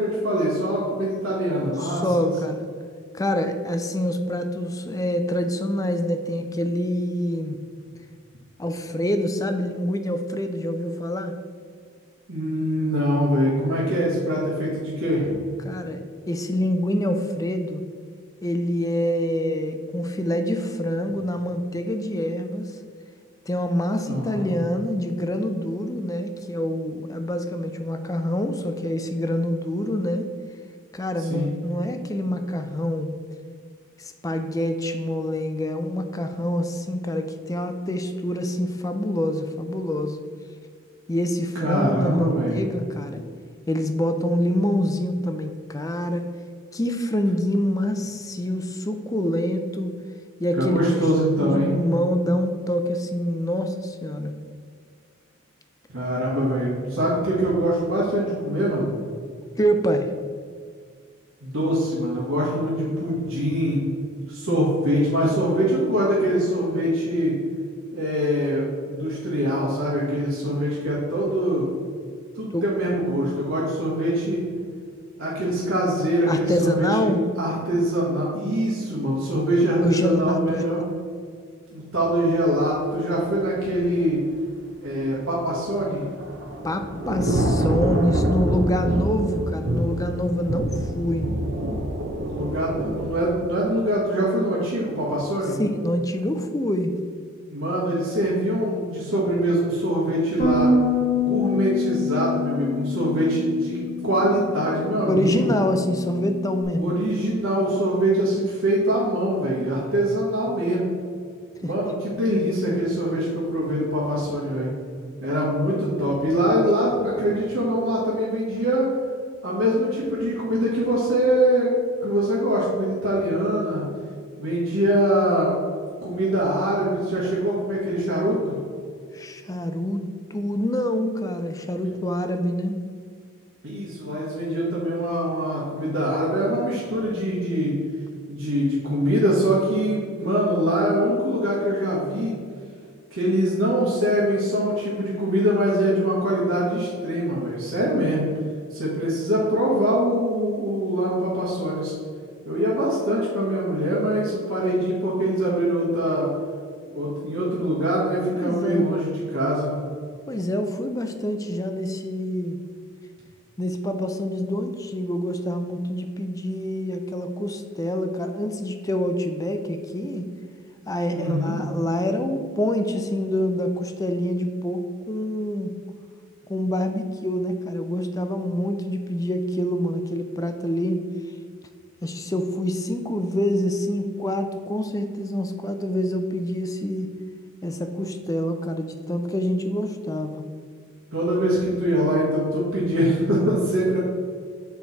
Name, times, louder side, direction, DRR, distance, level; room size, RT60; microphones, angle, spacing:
voice 1, 0.0-2.3 12.3-15.3 24.0-24.5 31.2-31.5 41.6-42.6 50.6-51.7 55.9-58.9 61.4-63.8 64.3-67.3 67.9-71.6 72.3-74.4 75.2-80.8 81.7-84.2 84.8-86.0 92.2-95.6 97.5-100.7 101.1-105.5 106.8-110.9 111.6-114.7 115.2-118.9 119.4-121.7 122.0-123.8 124.4-125.5 126.0-128.6 133.6-137.8 138.3-142.3 143.1-148.3 148.7-151.9 152.4-156.3 156.9-159.8 171.1-171.6 191.1-194.0, equal, 80° right, -6 dB, 1.4 m, -23 dB
voice 2, 1.8-2.6 3.1-7.6 8.6-11.3 15.6-16.0 16.3-17.8 18.4-22.8 23.5-30.3 30.9-33.1 34.0-40.2 41.1-43.2 43.7-46.2 46.7-49.9 50.4-51.0 51.4-54.3 59.6-60.1 64.5-64.7 72.5-72.7 76.3-77.2 77.6-77.8 79.8-80.6 86.6-91.3 95.6-96.9 105.1-106.9 129.1-130.0 130.3-132.8 158.3-158.9 160.3-162.6 163.6-170.2 170.9-175.7 176.5-181.0 182.0-187.1 187.6-190.4, equal, 15° left, 7 dB, 0.4 m, -26 dB
Thunder / Rain, 85.8-93.1, right 1 dB, 60° right, 0.8 m, -26 dB
Bass guitar, 100.4-106.6, left 3 dB, 40° left, 1.2 m, -26 dB
6.8 x 4.6 x 4.1 m, 2.1 s
head